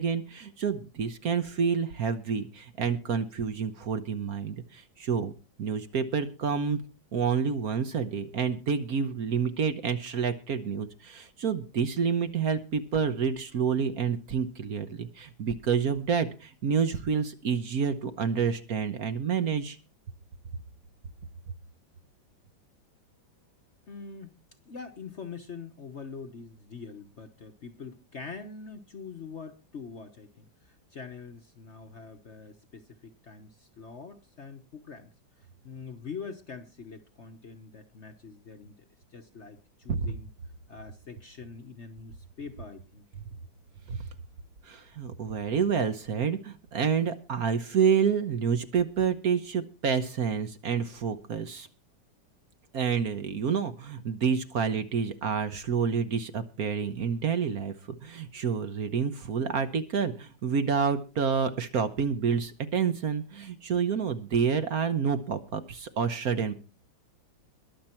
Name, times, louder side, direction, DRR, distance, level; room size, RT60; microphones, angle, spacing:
voice 1, 0.0-5.3 5.6-6.8 7.1-19.8 39.9-40.1 43.9-44.0 44.6-51.7 52.7-66.5, right 6 dB, 55° right, 10 dB, 1.3 m, -28 dB
voice 2, 23.9-24.4 24.6-38.8 39.1-40.3 40.7-43.1, left 5 dB, 45° left, 8 dB, 1.1 m, -44 dB
22.0 x 7.4 x 4.5 m, 0.32 s
omnidirectional pair, 2.1 m